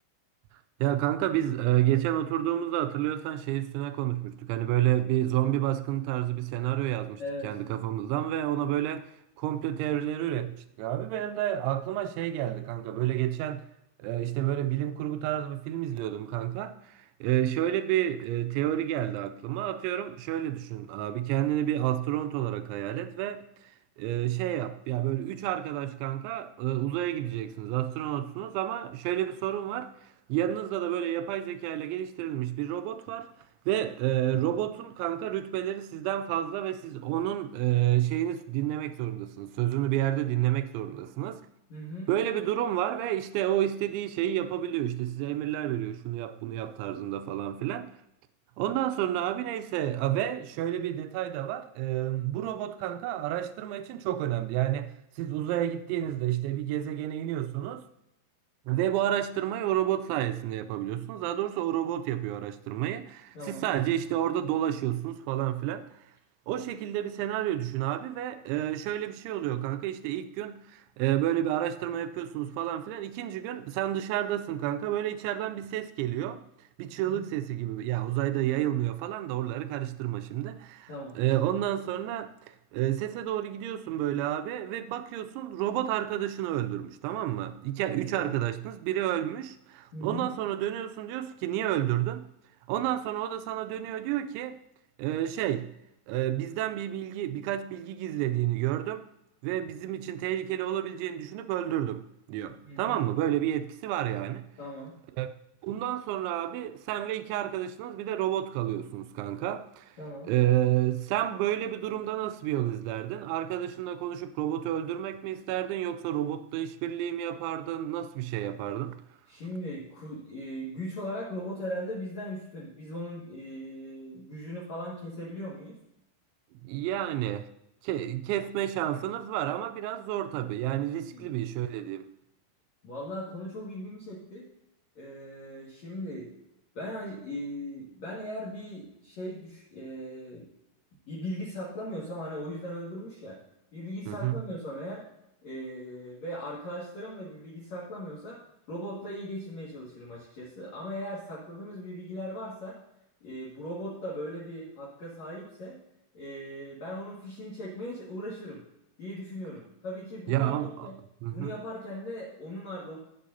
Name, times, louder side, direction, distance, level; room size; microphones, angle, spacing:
voice 1, 0.8-13.6 14.0-33.3 33.7-41.4 42.1-47.9 48.6-57.9 58.7-66.0 66.5-76.4 76.8-92.3 92.7-94.6 95.0-95.7 96.1-99.1 99.4-104.5 105.2-105.4 105.6-110.0 110.3-119.0 126.6-127.5 127.8-132.1 144.1-144.3 160.3-160.9 161.2-161.5, right 12 dB, 85° right, 2.7 m, -30 dB
voice 2, 7.2-7.5 41.7-42.1 63.3-63.7 77.0-77.3 80.9-81.1 88.0-88.3 89.9-90.3 102.6-103.0 104.6-105.0 110.0-110.3 119.3-125.8 131.1-131.3 132.8-134.5 135.0-136.3 136.7-140.5 141.1-143.4 143.7-145.0 145.4-148.4 148.7-152.8 153.2-155.8 156.1-158.6 159.0-161.0 161.3-163.0, equal, 50° left, 2.3 m, -38 dB
14.0 x 8.8 x 2.8 m
omnidirectional pair, 5.7 m